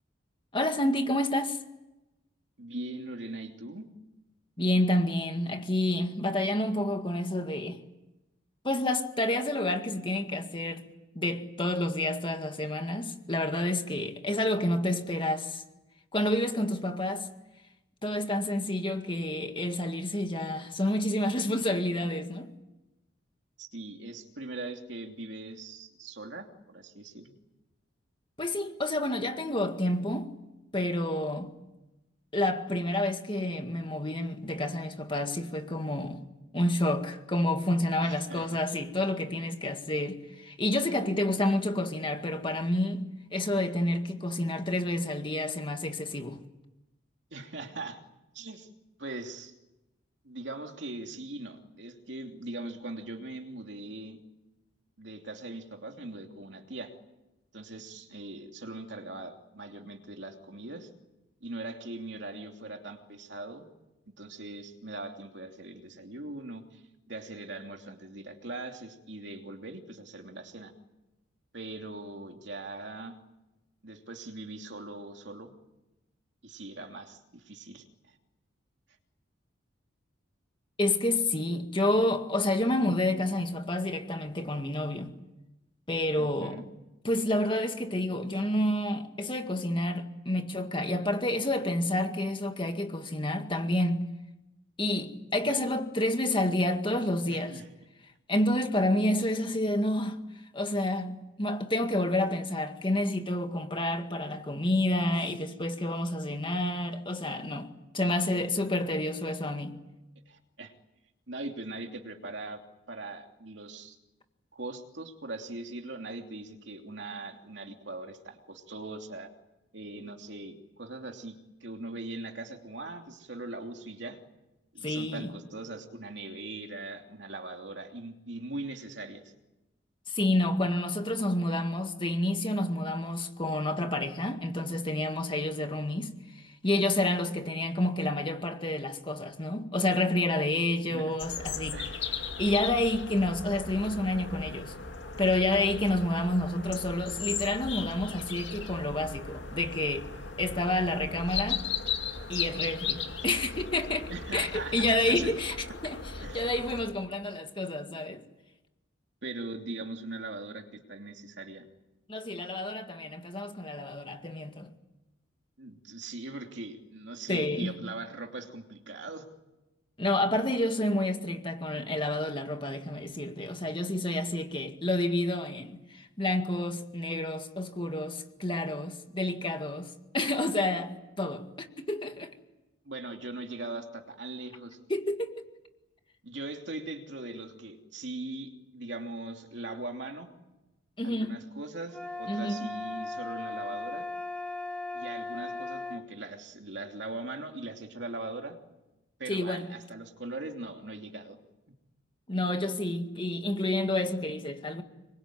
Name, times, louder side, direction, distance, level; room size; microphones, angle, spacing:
voice 1, 0.5-1.6 4.6-7.8 8.6-10.9 11.2-15.6 16.1-17.3 18.0-22.5 28.4-30.3 30.7-31.5 32.3-36.2 36.5-46.4 80.8-85.1 85.9-86.6 87.0-94.1 94.8-97.6 98.3-100.2 100.5-109.8 124.8-125.3 130.1-141.8 142.4-144.7 145.2-150.1 150.4-151.6 152.3-155.6 155.8-158.2 162.1-164.7 167.3-167.7 170.0-182.3 184.9-185.5 191.0-191.4 192.3-192.7 199.3-199.7 202.3-204.8, left 1 dB, 25° left, 1.9 m, -29 dB
voice 2, 2.6-3.9 23.6-27.3 38.0-38.6 47.3-48.0 48.3-48.7 49.0-49.5 50.2-54.2 55.0-56.9 57.5-60.9 61.4-63.7 64.2-70.7 71.5-73.2 73.8-75.5 76.4-77.8 86.2-86.7 95.4-95.6 97.3-97.7 110.3-110.7 111.3-112.6 112.9-114.0 114.5-119.3 119.7-124.2 124.7-129.3 140.8-141.1 141.7-142.0 154.1-155.3 156.2-156.4 159.2-161.7 165.6-169.3 182.8-184.8 186.2-190.3 191.0-194.1 194.9-198.6 199.2-201.4, right 2 dB, 65° right, 2.9 m, -40 dB
sound 1, 141.2-156.8, left 6 dB, 65° left, 2.3 m, -37 dB
sound 2, 191.9-196.0, left 2 dB, 5° left, 2.6 m, -37 dB
26.5 x 23.0 x 9.3 m
head